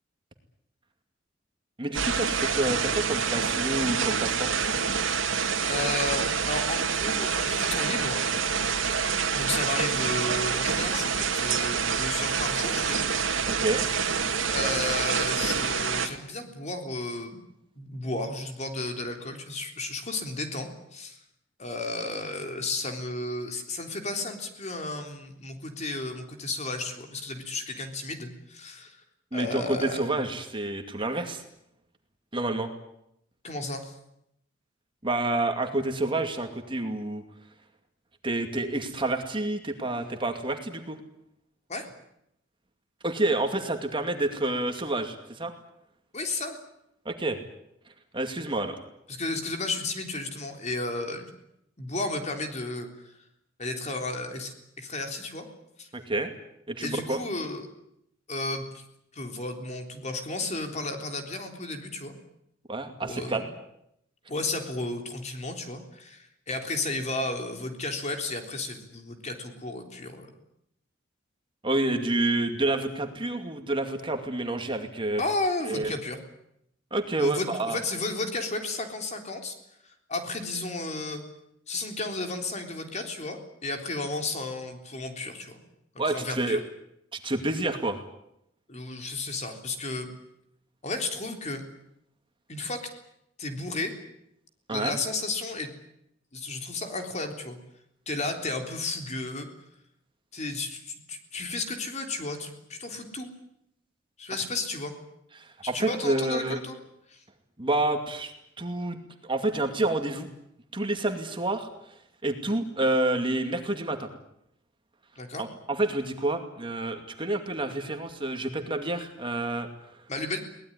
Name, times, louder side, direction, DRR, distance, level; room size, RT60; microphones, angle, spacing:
voice 1, 1.8-4.5 13.5-13.9 29.3-31.4 32.3-32.7 35.0-37.2 38.2-41.0 43.0-45.5 47.1-47.4 48.1-48.8 55.9-56.3 56.7-57.2 62.7-63.5 71.6-75.2 75.7-75.9 76.9-77.8 86.0-86.6 87.1-88.0 94.7-95.0 105.7-106.6 107.6-109.0 109.2-110.3 110.7-111.7 112.2-114.1 115.4-119.7, right 2 dB, 25° right, 5 dB, 2.4 m, -28 dB
sound 1, 1.9-16.1, right 6 dB, 80° right, 2.4 m, -27 dB
voice 2, 5.7-8.2 9.3-13.1 13.8-13.9 14.5-17.4 17.8-21.2 21.6-29.0 29.3-30.0 33.4-33.9 41.7-41.9 46.1-46.6 49.1-51.3 51.8-52.9 53.6-55.5 55.8-55.9 56.8-57.7 58.3-58.8 59.1-62.1 63.0-63.5 64.3-70.3 75.2-76.2 77.2-79.5 79.8-81.2 81.7-85.6 86.0-86.6 88.7-90.1 90.8-91.6 92.5-92.8 93.4-93.9 94.7-95.7 96.3-97.6 98.1-99.5 100.3-103.3 104.2-104.9 105.6-106.7 107.1-107.2 115.2-115.4 120.1-120.4, left 2 dB, 35° left, 5 dB, 3.7 m, -33 dB
23.0 x 19.0 x 10.0 m, 0.78 s
head